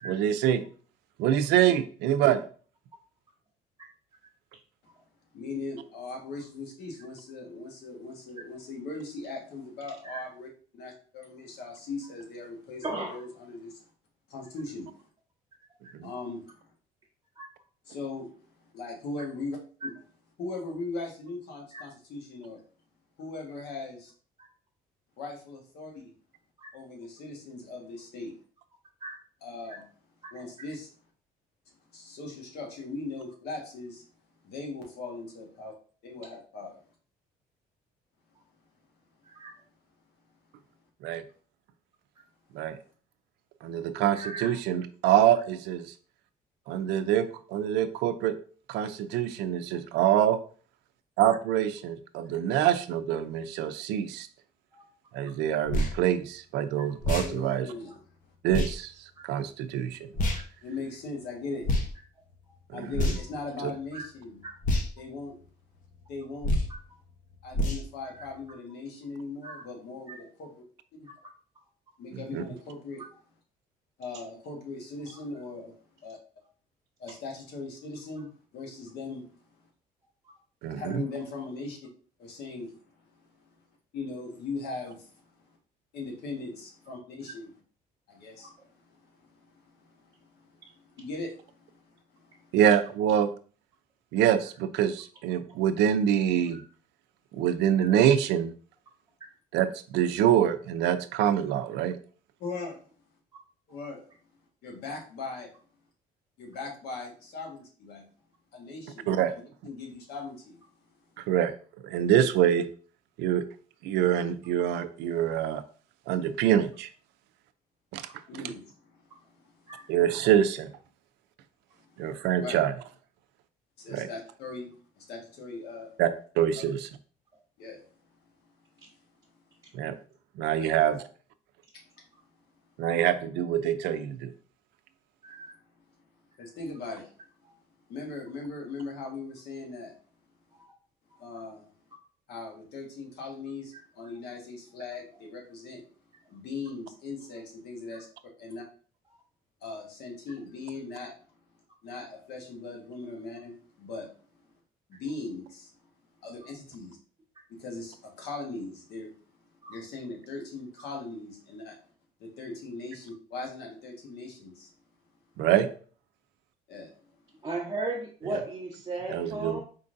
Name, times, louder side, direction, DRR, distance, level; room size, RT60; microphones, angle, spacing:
voice 1, 0.0-0.6 1.2-2.4 15.9-16.1 41.0-41.2 42.5-42.8 43.6-45.9 46.7-48.3 48.7-50.4 51.2-54.3 55.1-57.7 58.4-58.9 59.2-60.1 62.7-63.2 63.6-63.7 72.1-72.4 80.6-81.0 92.5-93.3 94.1-96.6 97.3-98.5 99.5-102.0 109.1-109.3 111.2-111.5 111.8-112.7 113.2-113.4 113.8-115.6 116.1-116.9 117.9-118.4 119.9-120.7 122.0-122.7 123.9-124.1 126.0-126.1 126.4-126.9 129.7-129.9 130.4-131.0 132.8-134.3 165.4-165.7 168.3-168.4 169.1-169.6, right 10 dB, 85° right, 11 dB, 0.5 m, -25 dB
voice 2, 5.3-13.9 14.3-15.0 16.0-16.7 17.8-18.3 18.7-20.0 20.4-22.6 23.2-24.1 25.2-26.1 26.7-28.3 29.4-29.9 30.3-30.9 31.9-34.0 34.4-35.7 36.0-36.8 57.2-58.0 60.6-61.7 62.7-64.4 65.0-65.4 66.1-66.5 67.4-70.6 70.9-71.1 72.0-73.1 74.0-75.7 76.0-76.2 77.0-79.5 80.7-81.9 82.2-82.8 83.0-83.5 83.9-85.6 85.9-87.6 88.1-92.6 102.4-102.8 103.7-104.0 104.6-105.5 106.4-108.0 108.5-109.1 109.6-110.6 118.3-119.9 121.7-122.6 123.8-125.9 126.5-126.6 127.6-127.8 130.6-131.0 131.7-132.0 136.4-137.1 137.9-139.9 141.2-141.7 142.3-145.8 146.3-148.1 148.4-148.6 149.6-151.1 151.8-154.1 155.0-155.7 156.2-157.0 157.5-159.2 159.7-161.8 162.2-164.7 166.7-166.9, left 3 dB, 75° left, 1 dB, 1.5 m, -40 dB
voice 3, 12.8-13.2 17.4-17.5 19.8-19.9 26.6-26.7 29.0-29.1 39.3-39.5 44.1-44.5 54.7-54.8 60.3-60.4 63.9-64.0 69.4-69.6 70.1-70.2 88.4-88.5 96.5-96.6 97.8-97.9 119.7-119.9 135.2-135.5 159.6-159.7 167.4-169.6, right 2 dB, 20° right, -5 dB, 0.9 m, -35 dB
sound 1, 55.7-55.9 57.0-57.3 58.5-58.7 60.2-60.4 61.6-61.9 62.9-63.4 64.6-64.9 66.4-66.7 67.5-67.8, left 1 dB, 50° left, 1.0 m, -26 dB
4.5 x 3.7 x 2.6 m, 0.41 s
cardioid pair, 110°, 17 cm